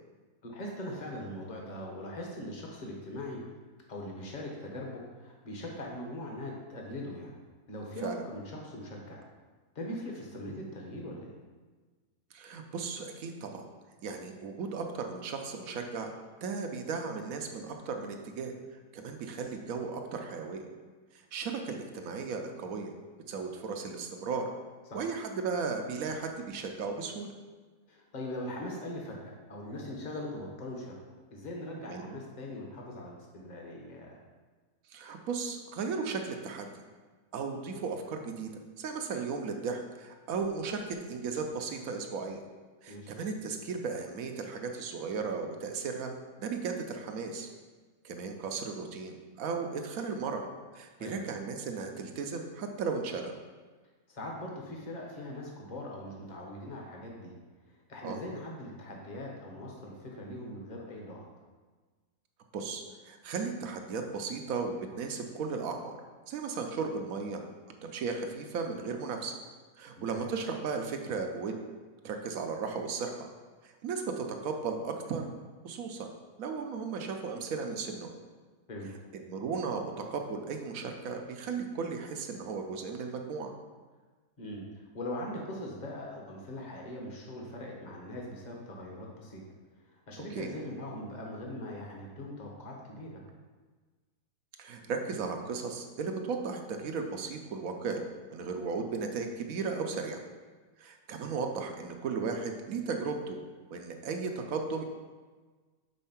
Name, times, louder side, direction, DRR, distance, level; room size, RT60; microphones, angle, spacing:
voice 1, 0.4-3.4 3.9-7.3 7.7-9.2 9.7-11.4 24.9-25.1 27.9-31.0 31.3-34.2 42.9-43.1 51.0-51.2 54.1-57.4 57.7-61.3 70.0-70.2 78.7-78.9 84.4-89.4 89.8-93.2, left 1 dB, 30° left, -1 dB, 1.1 m, -41 dB
voice 2, 12.3-13.6 14.0-16.1 16.4-18.5 18.9-20.7 21.1-22.9 23.3-24.5 24.9-27.3 31.9-32.1 34.9-36.7 37.3-38.5 38.8-42.4 42.8-46.1 46.4-47.5 48.0-50.5 50.7-53.3 58.0-58.2 62.5-66.0 66.3-67.4 67.7-69.3 69.8-71.5 72.0-73.3 73.6-75.2 75.6-76.1 76.4-78.1 79.1-83.5 90.2-90.5 94.6-98.0 98.3-100.2 100.8-103.4 103.7-104.8, right 5 dB, 65° right, 4 dB, 1.0 m, -35 dB
5.4 x 4.2 x 5.7 m, 1.4 s
omnidirectional pair, 1.7 m